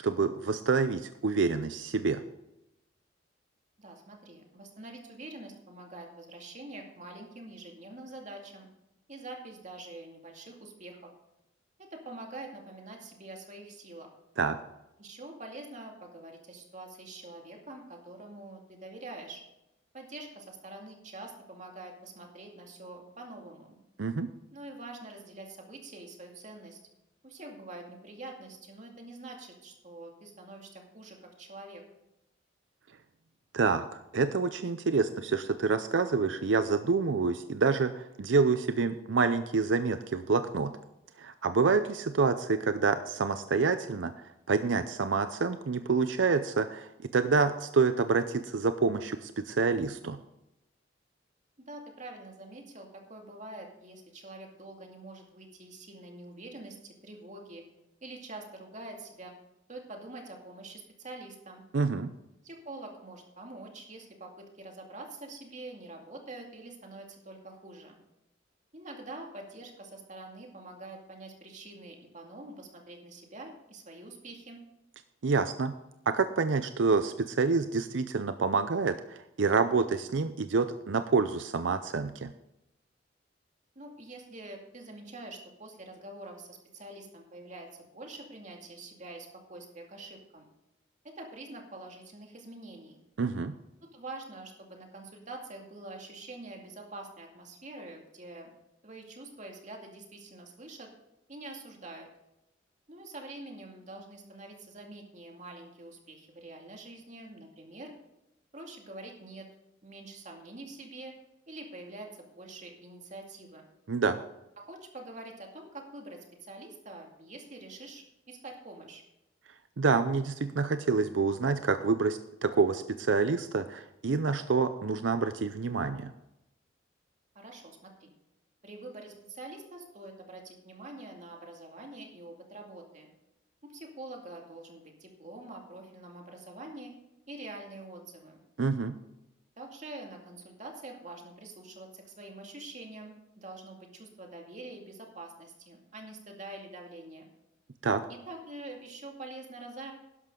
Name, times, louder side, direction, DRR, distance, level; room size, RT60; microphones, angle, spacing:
voice 1, 0.0-2.2 14.4-14.6 24.0-24.3 33.5-40.7 41.2-44.1 44.5-50.2 61.7-62.1 75.2-75.7 76.1-82.3 93.2-93.5 113.9-114.2 119.8-126.1 138.6-138.9 147.8-148.0, right 4 dB, 85° right, 10 dB, 0.6 m, -27 dB
voice 2, 3.8-8.7 9.1-11.1 11.9-14.1 15.0-19.4 19.9-23.8 24.5-26.8 27.2-31.8 51.6-57.6 58.0-59.3 59.7-61.6 62.4-68.0 68.7-74.6 83.8-90.5 91.0-93.0 93.8-98.5 98.8-100.9 101.3-102.1 102.9-107.9 108.5-109.5 109.8-111.1 111.5-113.6 114.6-119.0 127.3-128.1 128.6-133.1 133.7-136.9 137.3-138.4 139.6-147.3 148.1-149.9, right 2 dB, 40° right, 2 dB, 2.3 m, -46 dB
12.5 x 11.0 x 3.8 m, 0.90 s
head